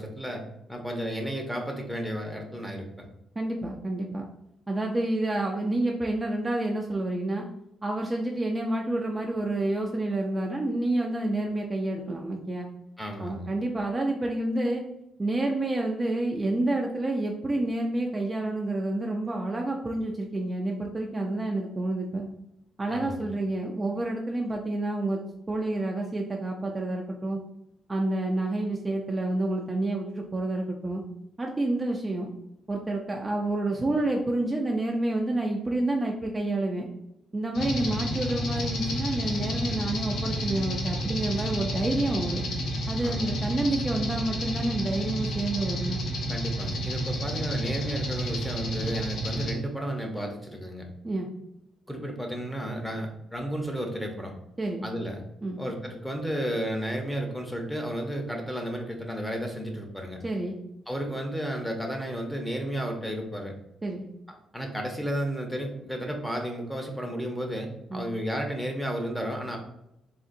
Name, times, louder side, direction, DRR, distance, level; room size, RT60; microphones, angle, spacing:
voice 1, 0.0-2.9 13.0-13.5 22.9-23.2 43.0-43.3 46.3-50.8 51.9-54.3 54.8-55.2 55.6-60.2 60.9-63.5 64.5-69.6, equal, 5° left, 2 dB, 0.7 m, -33 dB
voice 2, 3.4-4.3 4.7-7.5 7.8-12.7 13.2-14.8 15.2-22.4 22.8-25.2 25.5-27.4 27.9-31.0 31.4-32.3 32.7-36.9 37.3-42.5 42.9-46.0 51.0-51.3 54.6-54.9 55.4-55.6 60.2-60.6 63.8-64.1 67.9-68.0, right 2 dB, 25° right, 0 dB, 0.4 m, -29 dB
sound 1, 37.5-49.5, equal, 70° left, 0.6 m, -31 dB
3.7 x 2.5 x 2.6 m, 0.82 s
cardioid pair, 90°, 0 cm